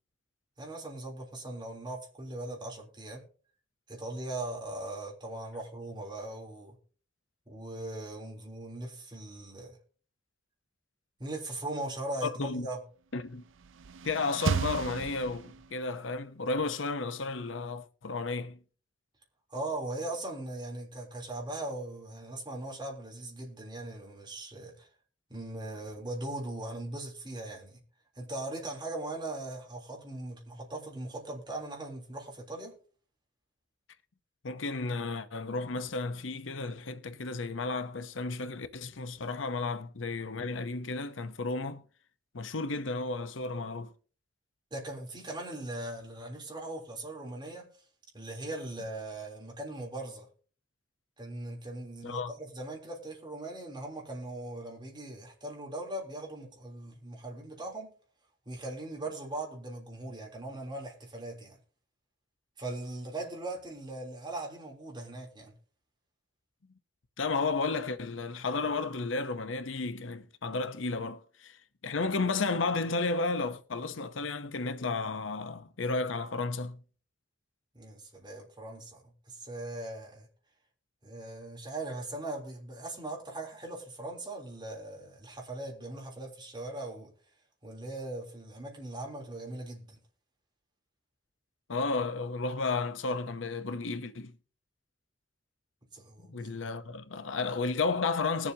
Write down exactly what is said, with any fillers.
يعني مثلا نظبط مثلا لو نقعد في كل بلد عشر أيام. إيطاليا آه، طبعا نروح روما بقى و... و... ونلف ال... نلف في روما وشوارع برضه إيطاليا. فيها آثار بقى رومانية وكده، فاهم؟ قريبة شوية من الآثار الفرعونية. اه وهي اصلا يعني ك- كشعبها و- يعني اسمع ان هو شعب لذيذ جدا يعني مش م- ودود وهننبسط فيها يعني. انت قريت عن حاجه معينه او خاطر نحطها في المخطط بتاعنا ان احنا نروحها في ايطاليا؟ ممكن آه، نروح مثلا في كده حتة كده زي ملعب، بس أنا مش فاكر اسمه الصراحة. ملعب زي روماني قديم كده كان في روما، مشهور جدا، هو صور معروف. ده كان في كمان ال- اللي انا نفسي اروحه في الاثار الرومانيه، اللي هي ال- مكان المبارزه. كان كان لو اه، تعرف زمان كده في التاريخ الروماني ان هم كانوا لما بيجي يحتلوا دوله بياخدوا المق- المحاربين بتاعهم ويخليهم يبارزوا بعض قدام الجمهور، يعني كان نوع من انواع الاحتفالات يعني. فلغايه دلوقتي ال- القلعه دي موجوده هناك يعني. لا ما هو بقول لك ال- الحضارة برضه اللي هي الرومانية دي كانت حضارة تقيلة برضه. احنا ممكن مثلا بعد إيطاليا بقى، لو خلصنا إيطاليا ممكن نطلع، إيه رأيك على فرنسا؟ يا سلام فرنسا بس آه، آه، مش عارف، بس انا ب- بسمع اكتر حاجه حلوه في فرنسا ال- الحفلات، بيعملوا حفلات في الشوارع و- واللي هي في الاماكن العامه بتبقى جميله جدا. اه، ونروح بقى نتصور جنب برج إيفل. وال... والجو بتاع فرنسا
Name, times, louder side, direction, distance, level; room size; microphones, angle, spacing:
voice 1, 0.6-3.2 3.9-6.8 7.5-9.8 11.2-12.8 19.5-24.9 25.3-27.8 28.1-32.8 44.7-47.7 48.1-50.3 51.2-57.9 58.4-61.6 62.6-65.5 77.7-80.3 81.0-87.1 87.6-90.0 95.9-96.5, right 2 dB, 25° right, 3.3 m, -40 dB
voice 2, 12.2-12.7 13.1-13.4 14.0-18.6 34.4-41.8 42.3-43.9 52.0-52.3 67.2-76.8 91.7-94.3 96.2-98.5, left 3 dB, 85° left, 0.8 m, -33 dB
sound 1, 13.5-15.9, right 6 dB, 80° right, 0.5 m, -34 dB
20.5 x 7.3 x 2.8 m
head